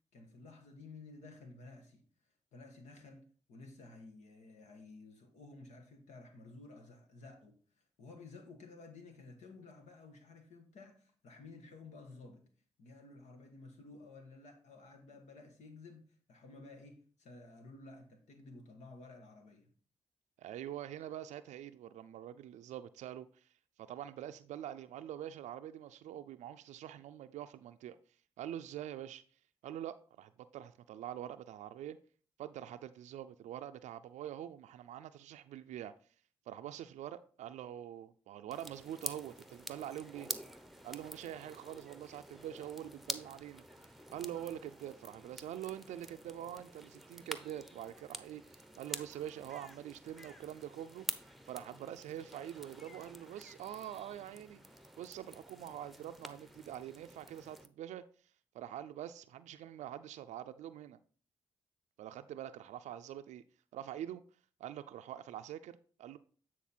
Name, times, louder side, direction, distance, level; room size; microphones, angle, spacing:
voice 1, 0.1-12.5 12.8-19.7, left 3 dB, 80° left, 1.4 m, -54 dB
voice 2, 20.4-23.5 23.8-28.0 28.4-29.2 29.6-32.0 32.4-35.9 36.5-40.3 40.8-43.6 44.1-51.1 51.5-54.6 55.0-58.0 58.5-61.0 62.0-63.4 63.7-64.2 64.6-66.2, right 11 dB, 80° right, 0.4 m, -45 dB
sound 1, 38.5-57.7, right 1 dB, ahead, 1.0 m, -48 dB
9.2 x 4.2 x 4.3 m
supercardioid pair, 40°, 12 cm